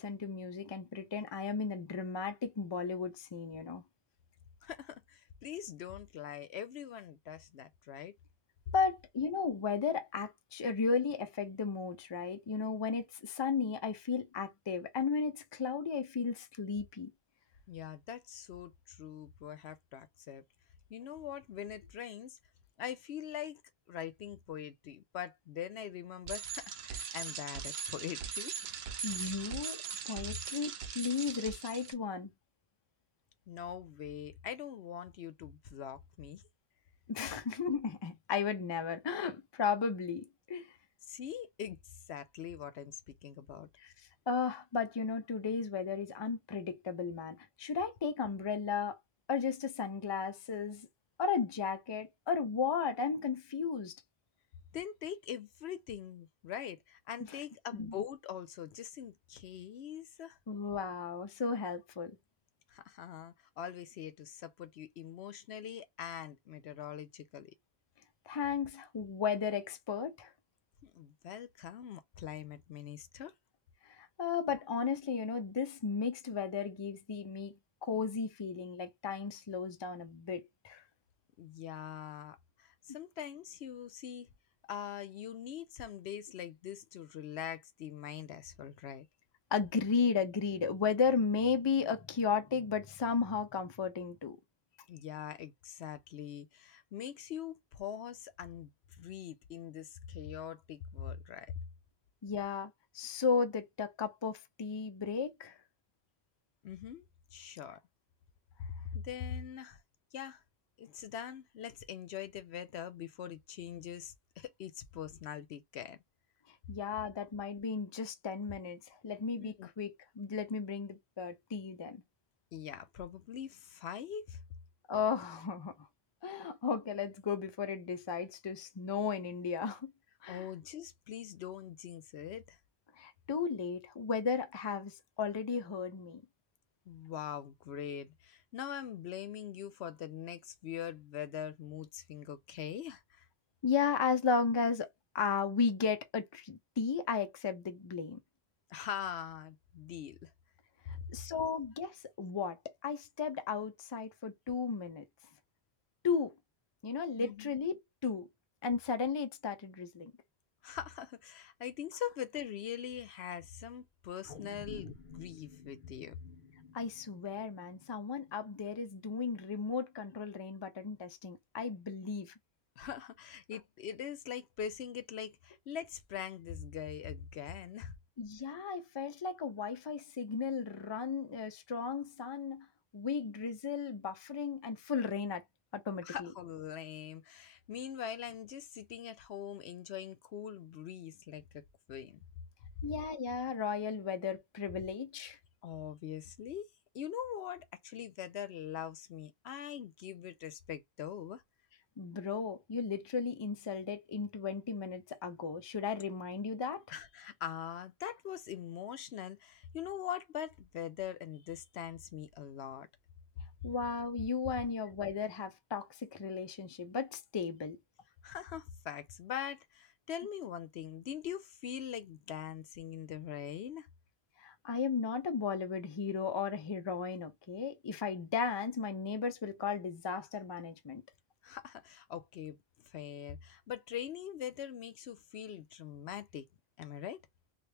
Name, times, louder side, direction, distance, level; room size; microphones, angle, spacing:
voice 1, 0.0-3.8 8.7-17.1 29.0-32.3 37.1-40.7 43.8-43.9 44.3-49.0 49.3-50.9 51.2-54.0 57.7-57.9 60.5-62.2 68.3-70.3 73.9-80.8 82.9-83.0 89.5-94.4 102.2-105.6 116.7-122.0 124.9-125.9 126.2-129.9 130.2-130.4 133.0-136.2 143.6-144.9 145.1-148.2 150.9-152.6 152.8-155.0 156.0-156.3 156.8-157.7 158.0-158.3 158.6-160.1 166.7-172.3 178.2-182.7 182.9-185.4 185.7-186.3 192.8-195.4 202.0-206.8 213.6-217.8 224.4-231.0, left 5 dB, 35° left, 0.4 m, -35 dB
voice 2, 4.6-8.1 17.7-20.4 20.9-22.4 22.8-23.6 23.9-28.5 33.5-36.4 41.1-41.8 42.1-43.7 54.7-60.4 62.7-67.5 70.8-73.3 81.4-84.3 84.7-89.1 94.9-98.7 99.0-101.5 106.6-107.1 107.3-107.8 108.9-109.8 110.1-110.4 110.8-116.0 119.3-119.7 122.5-124.4 130.3-132.6 136.9-143.3 148.7-150.3 150.9-151.1 157.2-157.5 160.6-166.2 172.8-177.9 186.0-191.6 191.9-192.2 195.6-196.7 196.9-201.4 206.9-212.9 218.2-223.9 231.4-236.4 236.8-237.2, left 10 dB, 85° left, 0.9 m, -43 dB
Bicycle, 26.3-31.9, right 6 dB, 75° right, 0.9 m, -40 dB
sound 1, 164.2-168.7 169.2-169.3, left 5 dB, 55° left, 0.9 m, -51 dB
2.9 x 2.4 x 3.3 m
omnidirectional pair, 1.1 m